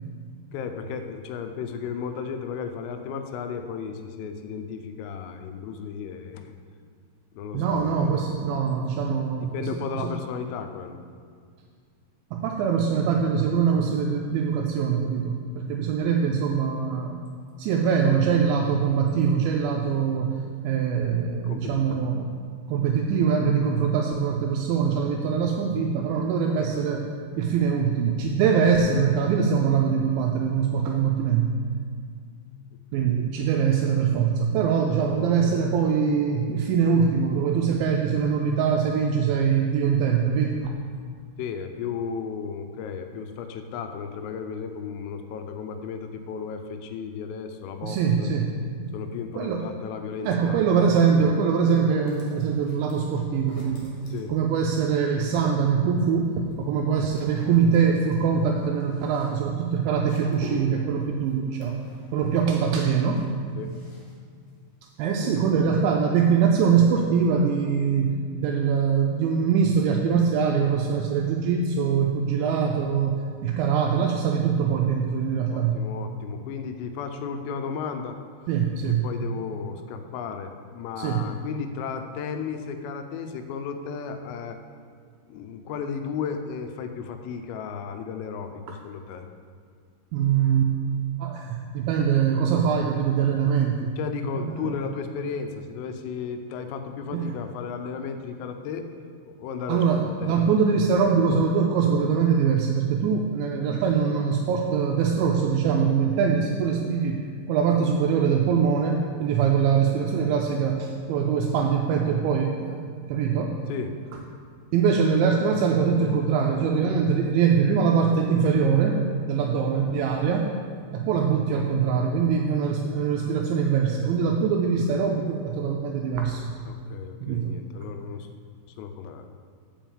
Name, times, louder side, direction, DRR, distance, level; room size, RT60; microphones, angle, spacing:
voice 1, 0.5-6.4 7.3-8.2 9.4-11.0 21.4-22.0 33.0-33.5 41.4-48.3 48.9-50.6 51.2-51.3 54.1-54.3 63.6-63.7 75.5-78.2 79.0-84.6 85.3-89.3 94.0-98.9 99.2-100.5 113.7-113.9 126.7-128.3 128.8-129.3, left 6 dB, 90° left, 7 dB, 3.3 m, -34 dB
voice 2, 7.5-9.7 9.9-10.1 12.3-17.2 17.6-20.4 20.6-22.3 22.7-27.1 27.4-31.5 32.9-40.7 47.8-48.6 49.4-49.6 50.3-54.0 54.3-61.8 62.1-63.3 65.0-75.8 78.5-79.1 81.0-81.3 88.7-88.8 90.1-90.7 91.2-93.9 94.4-94.8 97.1-97.3 99.7-113.6 114.7-120.5 120.9-126.5 127.2-127.6, right 6 dB, 85° right, 1 dB, 2.6 m, -23 dB
sound 1, 52.0-54.9 55.9-64.1 64.4-65.7, equal, 55° left, 2.3 m, -45 dB
7.3 x 5.4 x 7.1 m, 2.1 s
omnidirectional pair, 5.7 m